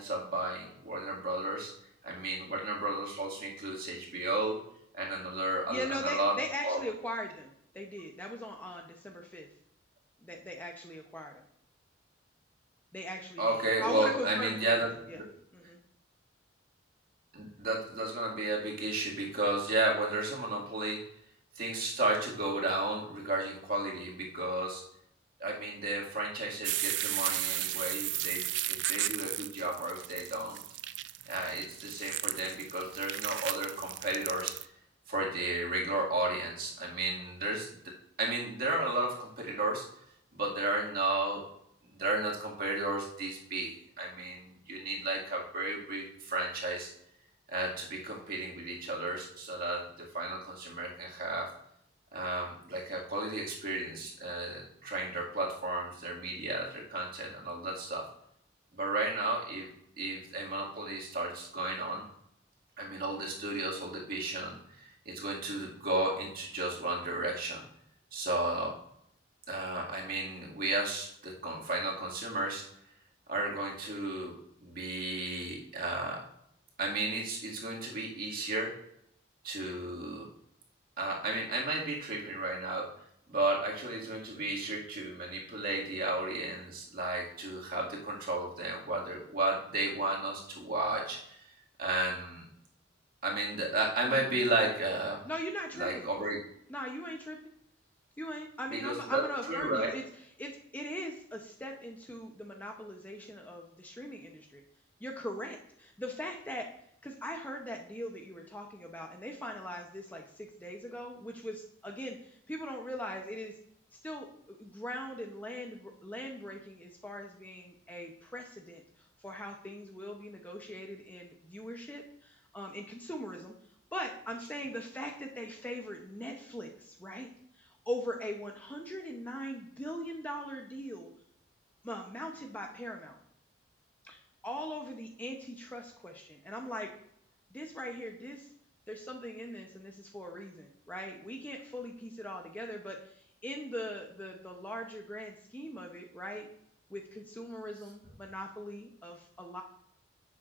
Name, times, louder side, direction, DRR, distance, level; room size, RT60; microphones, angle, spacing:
voice 1, 0.0-1.7 2.0-4.6 4.9-6.4 6.6-6.8 13.4-15.2 17.3-21.0 21.6-24.8 25.4-30.6 31.3-34.5 35.1-37.7 38.2-39.9 40.3-41.4 41.9-46.9 47.5-51.5 52.1-58.1 58.7-59.7 60.0-62.1 62.8-67.6 68.1-68.8 69.5-72.6 73.3-74.3 74.6-76.2 76.8-78.8 79.4-80.3 81.0-82.9 83.3-91.4 91.8-92.5 93.2-95.2 95.7-96.4 98.7-100.0, right 2 dB, 50° right, -2 dB, 2.1 m, -33 dB
voice 2, 5.7-9.5 10.2-11.4 12.9-15.2 15.5-15.8 94.1-94.5 95.2-96.1 96.7-97.4 98.2-100.0 100.4-104.6 105.0-106.7 107.0-113.5 114.0-123.5 123.9-127.3 127.6-131.1 131.8-133.2 134.0-136.9 137.5-138.5 138.9-146.5 146.9-149.6, equal, 10° left, 2 dB, 0.7 m, -41 dB
sound 1, 26.6-34.6, right 15 dB, 70° right, 0.3 m, -34 dB
10.5 x 7.4 x 2.5 m, 0.72 s
head